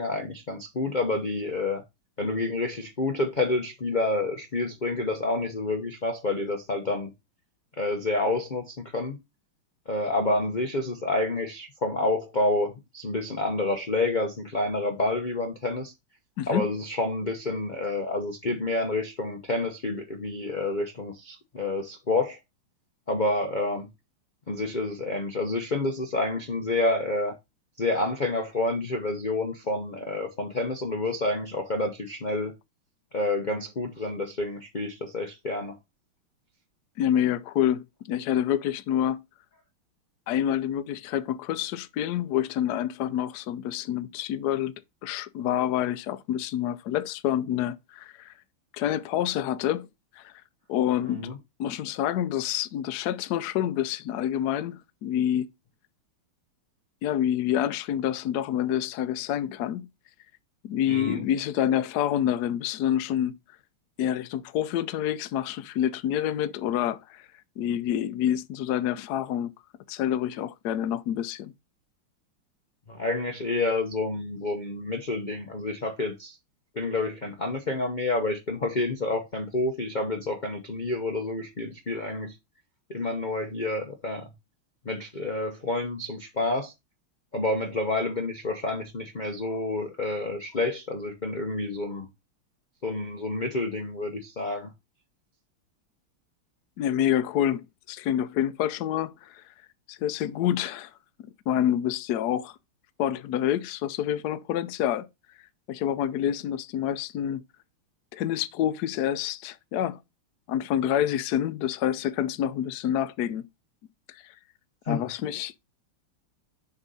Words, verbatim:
ja eigentlich ganz gut, aber die, äh, wenn du gegen richtig gute Paddle-Spieler spielst, bringt dir das auch nicht so wirklich was, weil die das halt dann äh, sehr ausnutzen können. Äh, aber an sich ist es eigentlich vom Aufbau ist ein bisschen anderer Schläger, es ist ein kleinerer Ball wie beim Tennis. Mhm. Aber es ist schon ein bisschen, äh, also es geht mehr in Richtung Tennis wie, wie äh, Richtung äh, Squash. Aber äh, an sich ist es ähnlich. Also ich finde, es ist eigentlich eine sehr, äh, sehr anfängerfreundliche Version von, äh, von Tennis und du wirst eigentlich auch relativ schnell äh, ganz gut drin. Deswegen spiele ich das echt gerne. Ja, mega cool. Ja, ich hatte wirklich nur einmal die Möglichkeit, mal kurz zu spielen, wo ich dann einfach noch so ein bisschen im Zwiebelt war, weil ich auch ein bisschen mal verletzt war und eine kleine Pause hatte. Und mhm. muss schon sagen, das unterschätzt man schon ein bisschen allgemein, wie, ja, wie, wie anstrengend das dann doch am Ende des Tages sein kann. Wie, mhm. wie ist so deine Erfahrung darin? Bist du dann schon eher Richtung Profi unterwegs, machst schon viele Turniere mit oder wie, wie, wie ist denn so deine Erfahrung? Erzähl da ruhig auch gerne noch ein bisschen. Eigentlich eher so ein, so ein Mittelding. Also ich habe jetzt, bin glaube ich kein Anfänger mehr, aber ich bin auf jeden Fall auch kein Profi. Ich habe jetzt auch keine Turniere oder so gespielt. Ich spiele eigentlich immer nur hier äh, mit äh, Freunden zum Spaß. Aber mittlerweile bin ich wahrscheinlich nicht mehr so äh, schlecht. Also ich bin irgendwie so ein, so ein, so ein Mittelding, würde ich sagen. Ja, mega cool. Das klingt auf jeden Fall schon mal sehr, sehr gut. Ich meine, du bist ja auch sportlich unterwegs, du hast auf jeden Fall noch Potenzial. Ich habe auch mal gelesen, dass die meisten Tennisprofis erst ja, Anfang dreißig sind. Das heißt, da kannst du noch ein bisschen nachlegen. Ja, was mich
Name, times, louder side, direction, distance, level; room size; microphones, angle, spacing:
voice 1, 0.0-1.8 2.2-7.1 7.8-9.2 9.9-15.9 16.5-22.4 23.1-23.9 24.5-27.3 27.8-32.5 33.1-35.8 51.1-51.3 60.9-61.3 72.9-76.4 76.7-82.4 82.9-84.3 84.8-86.7 87.3-92.1 92.8-94.7 114.9-115.1, left 2 dB, 55° left, 0.5 m, -29 dB
voice 2, 37.0-39.2 40.3-44.7 45.0-48.3 48.7-49.9 50.2-50.3 50.7-51.3 51.6-55.5 57.0-59.9 60.6-63.4 64.0-67.3 67.6-69.5 69.9-71.5 96.8-99.4 99.9-100.9 101.2-102.6 103.0-105.1 105.7-107.4 108.1-110.0 110.5-113.4 114.1-114.3 114.9-115.5, left 10 dB, 70° left, 0.9 m, -27 dB
7.0 x 3.9 x 5.4 m
omnidirectional pair, 2.4 m